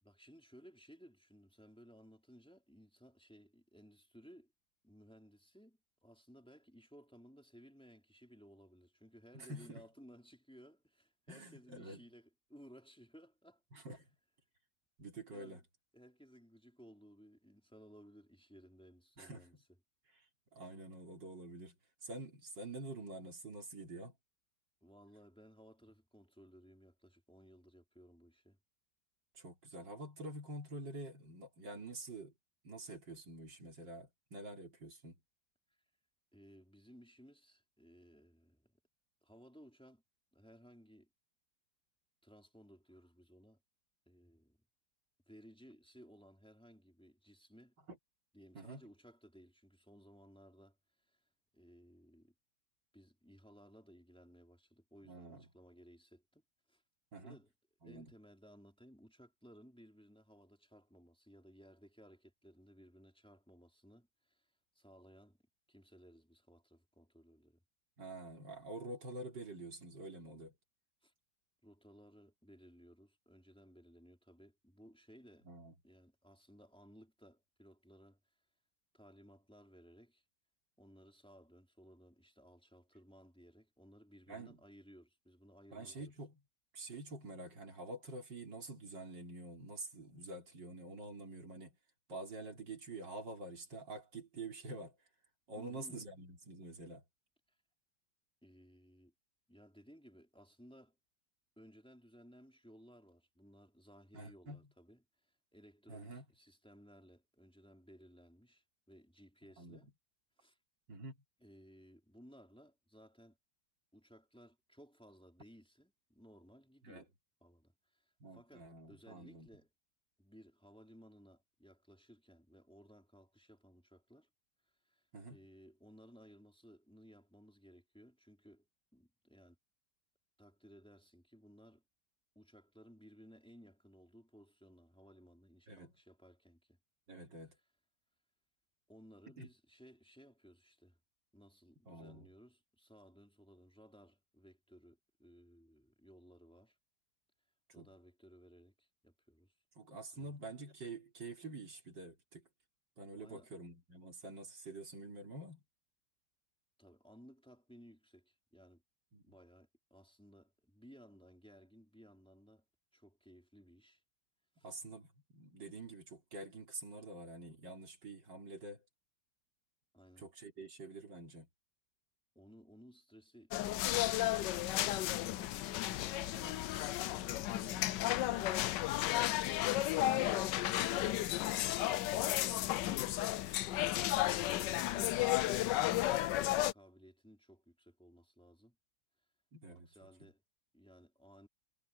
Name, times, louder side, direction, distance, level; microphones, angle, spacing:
voice 1, 0.0-4.5 4.8-13.6 13.9-14.0 15.3-15.6 15.9-19.6 24.8-28.6 36.3-38.8 39.2-40.0 40.3-41.1 42.2-43.6 44.1-44.6 45.3-47.7 48.3-50.8 51.1-51.2 51.5-52.3 52.9-56.8 57.2-57.5 57.8-65.4 65.7-67.6 71.0-71.1 71.6-75.5 75.8-78.2 78.9-80.2 80.8-86.1 95.5-96.1 98.4-99.1 99.5-101.0 101.6-109.9 110.4-110.6 111.4-113.4 113.9-117.1 117.4-119.7 120.2-124.3 124.6-128.7 128.9-129.6 130.4-131.8 132.4-136.8 138.9-141.0 141.3-146.8 147.7-149.5 150.1-150.4 153.2-153.5 156.8-158.8 159.2-162.7 162.9-164.0 164.6-164.7 169.9-170.3 170.6-170.7 172.3-173.5 173.8-175.6 176.0-179.2 180.6-184.3 184.6-188.8 189.7-190.4 190.7-191.5, equal, 5° left, 4.1 m, -60 dB
voice 2, 9.3-9.8 11.3-12.0 13.7-14.1 15.0-15.6 19.2-19.5 20.5-21.8 22.0-24.1 29.3-32.3 32.6-35.2 47.9-48.0 48.5-48.8 55.0-55.5 57.1-57.4 57.8-58.1 68.0-70.5 75.4-75.7 84.3-84.6 85.7-86.4 86.7-91.8 92.1-95.0 95.5-97.0 104.1-104.7 105.9-106.2 109.6-109.9 110.9-111.2 116.8-117.0 118.2-119.5 125.1-125.4 135.7-135.9 137.1-137.5 139.4-139.5 141.9-142.3 147.8-147.9 149.8-152.5 153.0-155.6 159.1-159.2 164.6-168.8 170.2-171.5 176.3-176.6 179.8-181.2 189.5-189.9 190.2-190.3, right 2 dB, 85° right, 4.3 m, -48 dB
sound 1, 173.5-186.7, left 15 dB, 80° left, 1.3 m, -33 dB
omnidirectional pair, 1.9 m